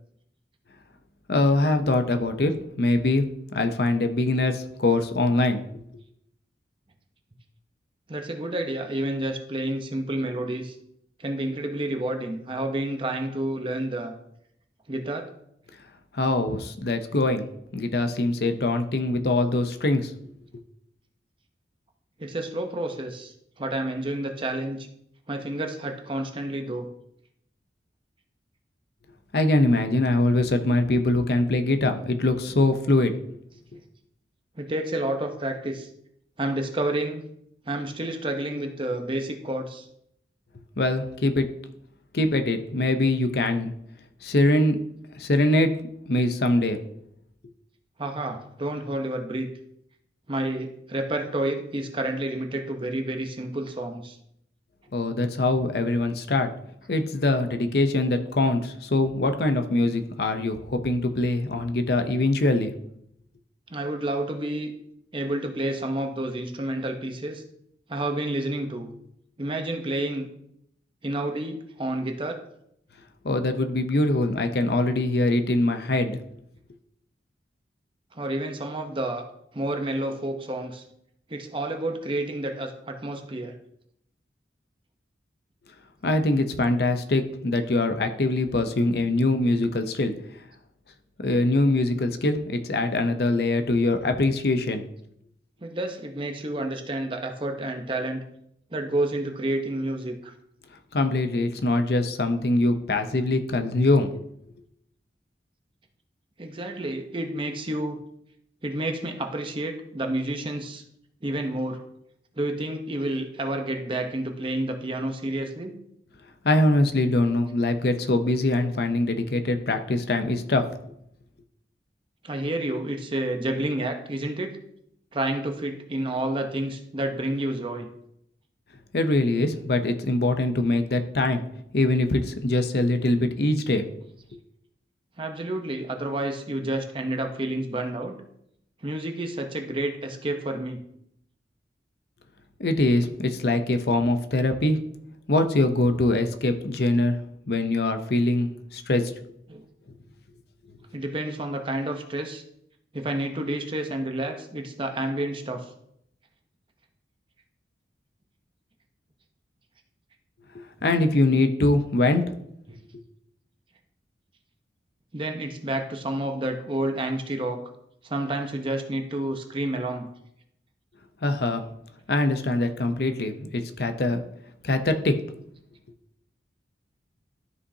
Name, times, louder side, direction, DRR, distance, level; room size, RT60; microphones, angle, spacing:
voice 1, 1.3-5.8 16.1-17.5 17.7-20.1 29.3-33.2 40.8-41.5 42.1-43.7 44.2-44.8 45.1-45.7 46.1-46.8 54.9-56.5 56.9-62.7 73.2-76.2 86.0-90.1 91.2-94.8 100.9-104.2 116.4-120.7 128.9-131.4 131.7-133.9 142.6-144.9 145.3-147.2 147.5-149.1 160.5-162.2 171.2-171.6 172.1-174.2 174.6-175.3, left 2 dB, 60° left, 7 dB, 0.7 m, -23 dB
voice 2, 8.1-10.8 11.2-14.1 14.9-15.3 22.2-24.9 25.3-26.9 34.6-35.9 36.4-37.2 37.7-39.9 48.0-49.5 50.3-54.2 63.7-64.7 65.1-67.4 67.9-68.9 69.4-70.3 71.0-72.4 78.1-79.2 79.5-80.8 81.3-83.5 95.6-98.2 98.7-100.3 106.4-108.0 108.6-110.8 111.2-111.8 112.4-115.7 122.2-124.5 125.1-127.9 135.2-138.2 138.8-140.8 149.5-149.7 150.9-152.4 152.9-155.7 162.7-162.8 165.1-167.6 168.0-170.1, right 1 dB, 30° right, 4 dB, 0.8 m, -29 dB
12.5 x 5.3 x 2.8 m, 0.74 s
head